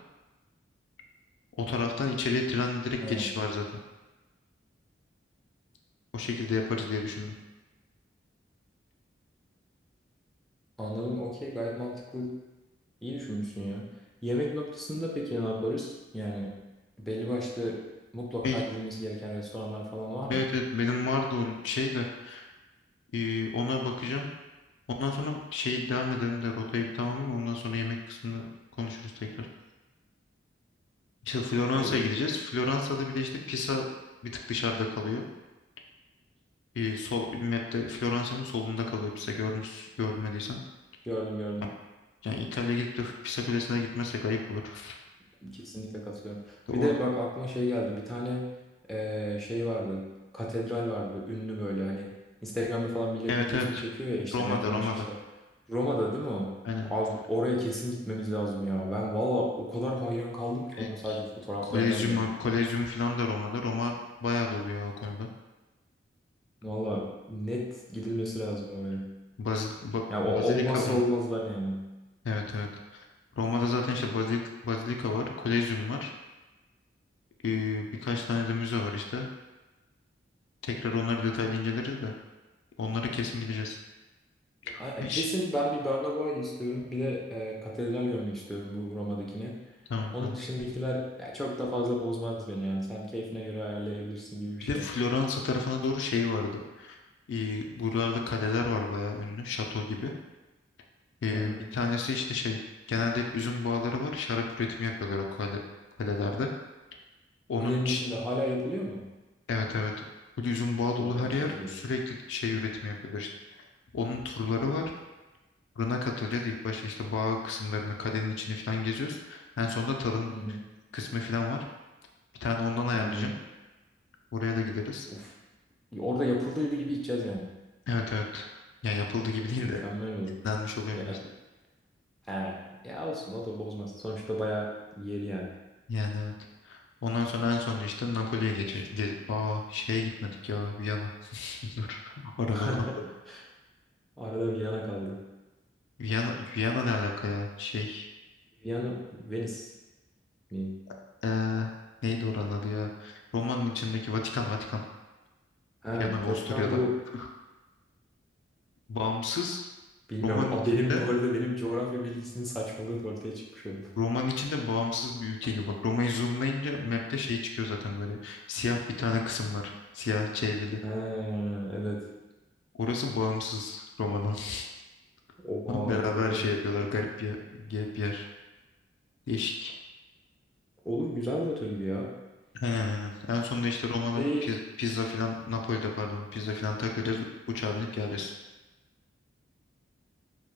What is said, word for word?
O taraftan içeriye trenle direkt geçiş var zaten. O şekilde yaparız diye düşündüm. Anladım, okey, gayet mantıklı. İyi düşünmüşsün ya. Yemek noktasında peki ne yaparız? Yani belli başlı mutlaka Bir, gidilmesi gereken restoranlar falan var evet mı? evet benim vardı o şey de ee, ona bakacağım. Ondan sonra şey devam edelim de rotayı tamamlayalım. Ondan sonra yemek kısmını konuşuruz tekrar. İşte Floransa'ya Olur. gideceğiz. Floransa'da bir de işte Pisa bir tık dışarıda kalıyor. Ee, sol map'te Floransa'nın solunda kalıyor Pisa, görmüş görmediysen. Gördüm gördüm. Yani İtalya'ya gidip de Pisa Kulesi'ne gitmezsek ayıp olur. Kesinlikle katılıyorum. Bir de O bak aklıma şey geldi. Bir tane eee, şey vardı. Katedral vardı. Ünlü böyle hani. Instagram'da falan millet evet videosunu evet çekiyor ya, işte Roma'da metrodan Roma'da. çıkışta. Roma'da değil mi o? Aynen. Abi oraya kesin gitmemiz lazım ya. Ben valla o kadar hayran kaldım ki onun E, sadece fotoğraflarından bile. Kolezyum, Kolezyum falan da Roma'da. Roma bayağı doluyor o konuda. Valla net gidilmesi lazım oraya. Baz, ba- Ya o Bazilika olmazsa var. olmazlar yani. Evet evet. Roma'da zaten işte Bazilik, Bazilika var. Kolezyum var. Ee, birkaç tane de müze var işte. Tekrar onları detaylı inceleriz de. Onları kesin gideceğiz. Aynen. Kesin İş. ben bir Bernabéu'yu istiyorum. Bir de e, katedral görmek istiyorum, bu Roma'dakini. Tamam Onun tamam. dışındakiler ya, çok da fazla bozmaz beni yani. Sen keyfine göre ayarlayabilirsin gibi bir Bir de şey. Floransa tarafına doğru şey vardı. Ee, buralarda kaleler var bayağı ünlü. Şato gibi. Ee, bir tanesi işte şey. Genelde hep üzüm bağları var. Şarap üretimi yapıyorlar o kale, kalelerde. Onun Kulenin içinde ç- hala yapılıyor mu? evet evet. Bu üzüm bağı dolu her Oo, yer, çok iyi. sürekli şey üretimi yapıyorlar işte. Onun turları var. Buna katılacağız. İlk başta işte bağ kısımlarını, kalenin içini falan geziyoruz. En sonunda Hı tarım hı. kısmı falan var. Bir tane ondan ayarlayacağım. Aynen. Oraya da gideriz. Of. Orada yapıldığı gibi gideceğiz yani. Evet evet. Ya yapıldığı gibi değil de Mükemmel olur. yenilenmiş oluyor biraz. Ya, he, ya olsun, o da bozmaz. Sonuçta bayağı yeri yani. Yani evet. Ondan sonra en sonunda işte Napoli'ye geçeceğiz. Ge- Aa şeye gitmedik ya Viyana. Dur. Aralarına. Arada Viyana kaldı. Viyana, Viyana ne alaka ya? Şey. Viyana, Venice mi? Eee neydi oranın adı ya? Roma'nın içindeki Vatikan Vatikan. Ha, Viyana Vatikan Avusturya'da. bu. Bağımsız Bilmiyorum. Roma'nın Aa, benim bu içinde arada benim coğrafya bilgisinin saçmalığı ortaya çıkmış oldu. Roma'nın içinde bağımsız bir ülke gibi. Bak Roma'yı zoomlayınca map'te şey çıkıyor zaten böyle. Siyah bir tane kısım var. Siyah çevrili. Ha, evet. Orası bağımsız Roma'dan. Oha. Beraber şey yapıyorlar. Garip bir, garip bir yer. Değişik. Olur, güzel rota gibi ya. Aynen. En sonunda işte Roma'da Bir piz- pizza filan Napoli'de pardon pizza filan takılacağız. Uçağa binip geleceğiz.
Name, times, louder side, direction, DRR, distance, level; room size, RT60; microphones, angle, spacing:
voice 1, 1.6-3.7 6.1-7.3 18.4-18.6 20.3-22.4 23.1-24.3 24.9-28.5 28.8-29.5 31.2-33.9 34.2-35.2 36.7-40.6 42.2-45.0 46.7-47.0 53.3-53.8 54.3-55.1 56.6-56.9 60.8-61.2 61.7-63.9 64.2-65.3 69.4-71.0 72.2-73.0 73.4-76.1 77.4-79.3 80.7-82.1 82.8-83.8 85.0-85.2 89.9-90.4 94.6-97.0 97.3-100.1 101.2-102.6 102.9-105.6 106.0-106.5 107.5-108.0 109.5-110.0 110.4-113.3 113.9-114.8 115.8-120.3 120.9-121.6 122.4-123.3 124.3-125.1 127.9-128.5 128.8-129.8 130.4-131.2 135.9-136.3 136.7-142.8 146.0-148.1 151.2-151.7 152.0-154.8 156.0-156.8 157.1-157.3 158.9-159.7 160.2-160.6 160.9-161.0 164.0-170.8 172.7-174.7 175.7-178.3 179.3-179.7 182.6-188.4, left 4 dB, 80° left, 2 dB, 0.3 m, -31 dB
voice 2, 10.8-12.3 13.0-13.9 14.2-16.6 17.0-17.8 18.1-20.4 31.7-31.9 41.0-41.7 45.4-48.5 48.9-50.1 50.3-52.1 52.4-54.9 55.7-56.5 56.8-62.2 66.6-69.1 70.1-71.9 84.7-89.6 90.1-94.8 101.3-101.6 107.6-109.1 111.0-111.3 111.6-111.7 120.3-120.6 122.9-123.3 125.1-125.2 125.9-127.5 129.6-130.4 130.9-131.2 132.3-132.6 132.8-135.5 142.5-143.0 143.3-143.4 144.2-145.2 148.6-149.7 150.5-150.8 155.8-156.9 160.1-163.9 170.8-172.0 175.4-176.0 176.3-176.4 180.9-182.1 184.1-184.5, equal, ahead, -4 dB, 0.3 m, -32 dB
2.1 x 2.1 x 3.0 m, 1.1 s
head